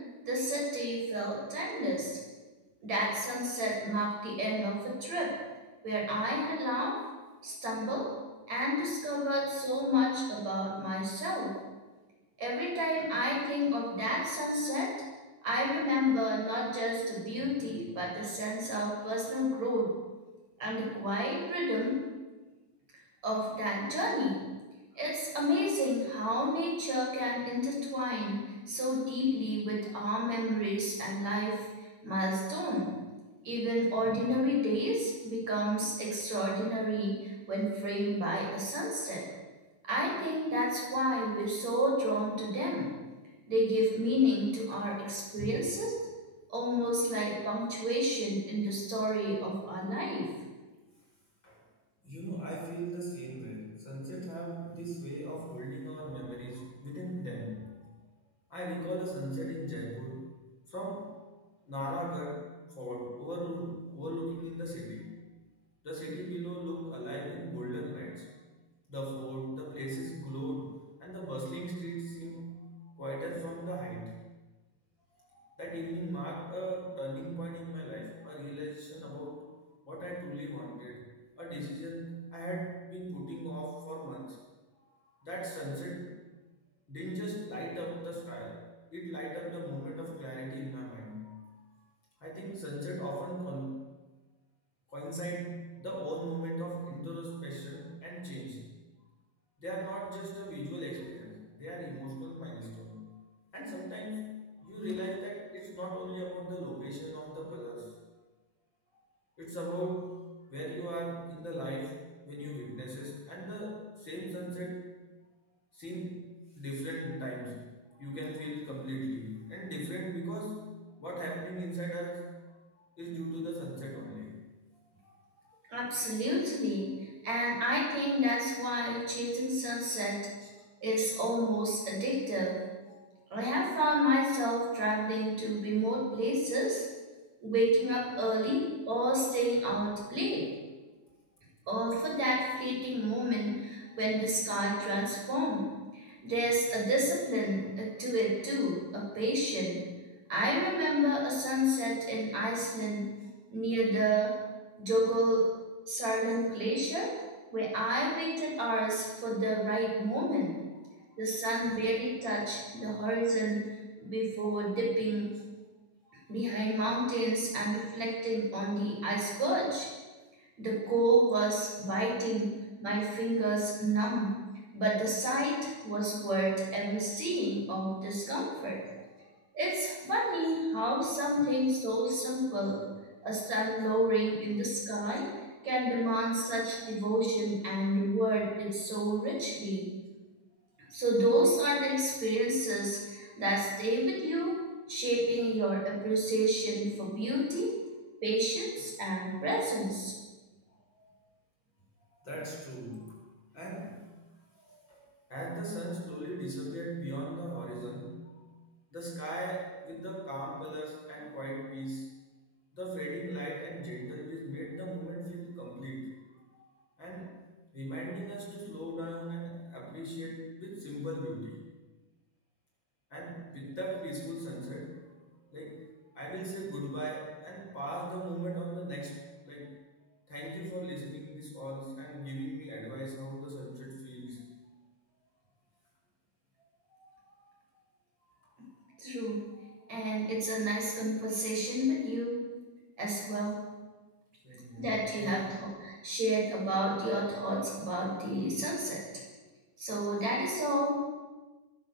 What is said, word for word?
the city felt timeless. That sunset marked the end of a trip where I had laughed, stumbled, and discovered so much about myself. Every time I think of that sunset, I remember not just the beauty but the sense of personal growth and the quiet rhythm of that journey. It's amazing how nature can intertwine so deeply with our memories and life milestone. Even ordinary days becomes extraordinary when framed by a sunset. I think that's why we're so drawn to them. They give meaning to our experiences, almost like punctuation in the story of our life. You know, I feel the same way. Sunsets have this way of holding our memories within them. I recall a sunset in Jaipur from Naragarh Fort overlook, overlooking in the city. The city below looked alive in golden lights. The fort, the places glowed, and the bustling streets seemed quieter from the height. That evening marked a turning point in my life, a realization about what I truly wanted, a decision I had been putting off for months. That sunset didn't just light up the sky, it light up the moment of clarity in my mind. I think sunset often con- coincide the own moment of introspection and change. They are not just a visual experience, they are emotional milestone. And sometimes you realize that it's not only about the location of the colors, it's about where you are in the life when you witness it. And the same sunset seen different times, you can feel completely and different because what happening inside us is due to the sunset only. Absolutely. And I think that's why chasing sunset is almost addictive. I have found myself traveling to remote places, waking up early, or staying out late, or for that fleeting moment when the sky transforms. There's a discipline uh, to it too, a patience. I remember a sunset in Iceland near the Jökulsárlón Glacier where I waited hours for the right moment. The sun barely touched the horizon before dipping behind mountains and reflecting on the iceberg. The cold was biting my fingers numb, but the sight was worth every sting of discomfort. It's funny how something so simple, a sun lowering in the sky, can demand such devotion and reward it so richly. So, those are the experiences that stay with you, shaping your appreciation for beauty, patience, and presence. That's true. And as the sun slowly disappeared beyond the horizon, the sky with the calm colors and quiet peace, the fading light and gentle breeze made the moment feel complete and reminding us to slow down and appreciate with simple beauty. And with that peaceful sunset, like I will say goodbye and pass the moment on the next. Like, thank you for listening this all and giving me advice how the sunset feels. True. And it's a nice conversation with you as well Same here. that you have th- shared about your thoughts about the sunset. So that is all.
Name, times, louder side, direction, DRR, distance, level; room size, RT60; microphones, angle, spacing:
voice 1, 0.2-2.2 2.8-5.3 5.8-7.0 7.4-8.1 8.5-11.5 12.4-14.9 15.4-19.9 20.6-22.0 23.2-24.4 25.0-32.9 33.4-39.2 39.8-42.9 43.5-45.9 46.5-50.3 125.7-126.9 127.2-130.5 130.8-132.5 133.3-136.9 137.4-140.5 141.7-145.7 145.9-149.8 150.3-153.1 153.5-154.3 154.8-155.4 155.9-157.1 157.5-160.6 161.2-165.3 166.3-169.9 170.6-172.6 172.8-174.4 174.7-178.8 179.5-182.8 183.2-185.3 185.6-189.9 190.9-194.5 194.9-197.7 198.2-200.1 239.0-239.4 239.9-242.4 243.0-243.6 244.8-249.0 249.8-250.9, equal, 45° right, -3 dB, 9.3 m, -30 dB
voice 2, 52.0-57.9 58.5-60.3 60.7-61.2 61.7-65.1 65.8-68.4 68.9-74.2 75.1-79.5 79.8-81.0 81.4-84.4 85.0-86.1 86.9-88.6 88.9-91.4 92.2-93.8 94.9-98.7 99.6-103.2 103.5-107.9 109.4-110.2 110.5-114.9 115.7-116.3 116.5-120.7 121.0-124.4 125.0-125.6 126.9-127.1 132.9-133.0 143.9-144.0 161.2-161.3 166.0-166.3 179.0-179.3 193.3-193.4 200.9-201.1 202.1-203.2 203.5-204.1 204.6-208.4 208.9-212.1 212.7-216.1 216.5-216.7 217.0-217.3 217.7-221.6 223.1-225.1 225.5-229.7 230.0-234.6 236.9-237.5 238.4-238.5 239.5-239.7 244.4-245.5, right 1 dB, 30° left, -2 dB, 8.2 m, -39 dB
23.5 x 21.0 x 8.6 m, 1.2 s
omnidirectional pair, 4.3 m